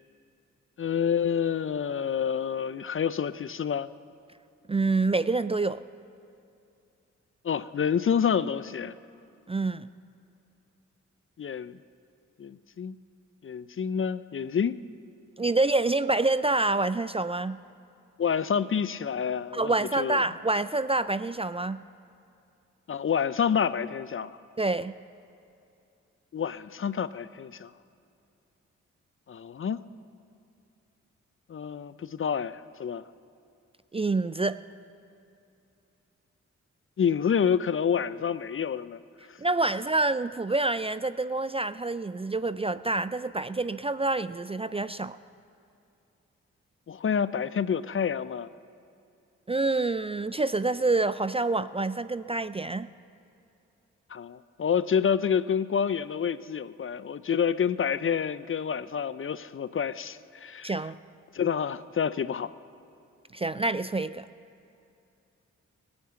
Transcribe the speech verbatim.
呃，还有什么提示吗？嗯，每个人都有。哦，人身上的东西，嗯，眼眼睛眼睛吗？眼睛你的眼睛白天大，晚上小吗？晚上闭起来呀、啊，然晚后就上大，晚上大，白天小吗？啊晚上大白天小，对，晚上大白天小啊，呃，不知道哎，是吧？影子。影子有没有可能晚上没有的呢？那晚上普遍而言，在灯光下，它的影子就会比较大，但是白天你看不到影子，所以它比较小。不会啊，白天不有太阳吗？嗯，确实，但是好像晚晚上更大一点。好，我觉得这个跟光源的位置有关，我觉得跟白天跟晚上没有什么关系。行这道这道题不好。行，那你出一个。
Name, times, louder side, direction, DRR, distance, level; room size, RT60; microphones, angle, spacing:
voice 1, 0.8-3.9 7.4-8.9 11.4-11.8 12.4-13.0 13.4-14.8 18.2-20.2 22.9-24.3 26.3-27.7 29.3-29.8 31.5-33.0 37.0-39.0 39.3-39.4 46.9-48.5 54.1-60.7 61.3-62.5, left 7 dB, 45° left, 16 dB, 0.5 m, -28 dB
voice 2, 4.7-5.8 9.5-9.9 15.4-17.6 19.5-21.8 24.6-24.9 33.9-34.6 39.4-45.2 49.5-52.9 60.6-61.0 63.3-64.3, right 2 dB, 20° right, 14 dB, 0.4 m, -27 dB
17.5 x 8.8 x 7.6 m, 2.6 s
supercardioid pair, 45°, 31 cm